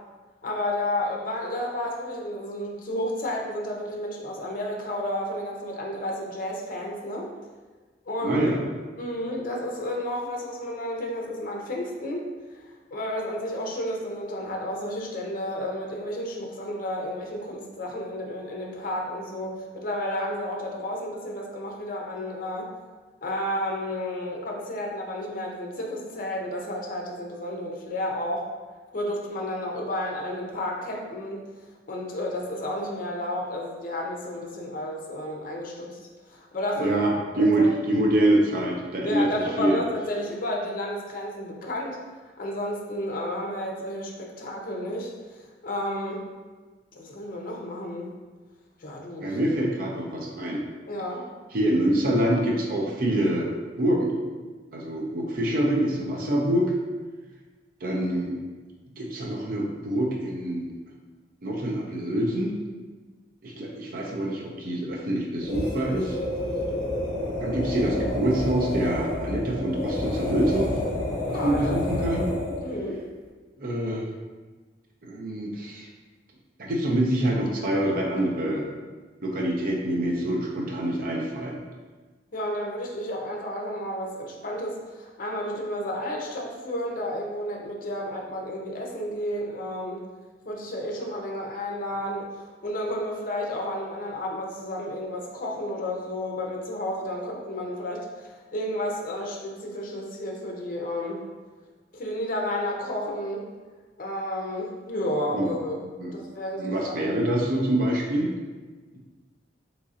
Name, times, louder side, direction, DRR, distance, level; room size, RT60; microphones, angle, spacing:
voice 1, 0.4-7.3 8.0-8.4 9.0-12.3 12.5-22.7 23.2-28.5 28.9-31.5 31.9-36.0 36.3-37.7 39.0-42.0 42.4-46.3 46.9-48.1 48.8-49.4 50.9-51.2 71.3-71.8 72.6-73.0 82.3-90.0 90.5-101.3 101.9-103.5 104.0-107.1, left 1 dB, 50° left, 0 dB, 0.6 m, -32 dB
voice 2, 8.2-8.6 36.8-39.3 39.6-39.8 49.2-50.6 51.5-53.5 53.8-54.2 54.7-56.7 57.8-58.3 59.0-60.7 61.4-62.5 63.4-66.2 67.4-70.8 71.3-72.3 73.6-74.1 75.0-75.9 76.6-78.7 79.2-81.6 105.3-105.5 106.0-106.2 106.6-108.3, right 1 dB, 55° right, 0 dB, 0.6 m, -25 dB
sound 1, 65.4-72.7, left 1 dB, 25° left, 1.2 m, -29 dB
3.6 x 3.0 x 2.7 m, 1.3 s
head